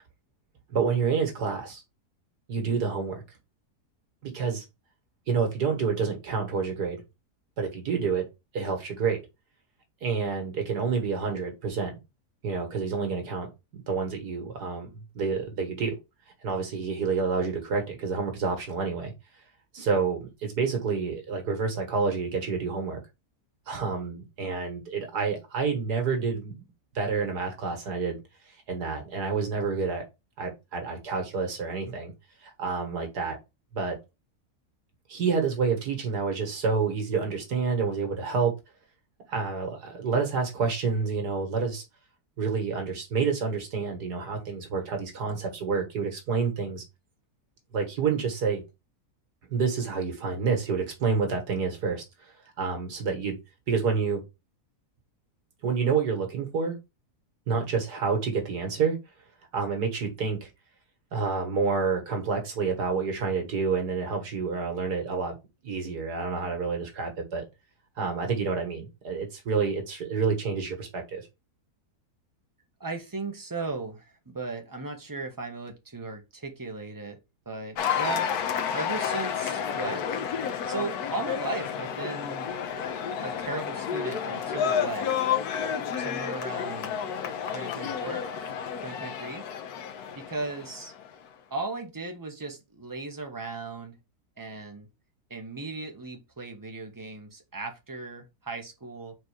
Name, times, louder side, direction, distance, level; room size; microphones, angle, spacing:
voice 1, 0.7-1.8 2.5-3.2 4.2-4.6 5.3-7.0 7.6-8.2 8.5-9.2 10.0-11.9 12.4-13.5 13.9-15.9 16.4-19.1 19.7-23.0 23.7-26.6 27.0-28.2 28.7-30.0 30.4-32.1 32.4-33.4 33.7-34.0 35.1-38.5 39.3-41.8 42.4-46.8 47.7-48.6 49.5-52.0 52.6-53.4 53.7-54.2 55.6-56.7 57.5-59.0 59.5-60.5 61.1-65.4 65.6-67.4 68.0-71.2, right 5 dB, 80° right, 2.1 m, -28 dB
voice 2, 72.8-77.2 77.4-78.3 78.7-80.0 80.7-82.5 83.2-85.1 86.0-87.0 87.5-88.2 88.8-89.4 90.2-90.9 91.5-94.0 94.4-94.9 95.3-99.1, right 3 dB, 15° right, 1.1 m, -36 dB
Cheering / Applause, 77.8-91.1, left 8 dB, 75° left, 1.3 m, -31 dB
4.6 x 4.3 x 4.8 m
omnidirectional pair, 1.7 m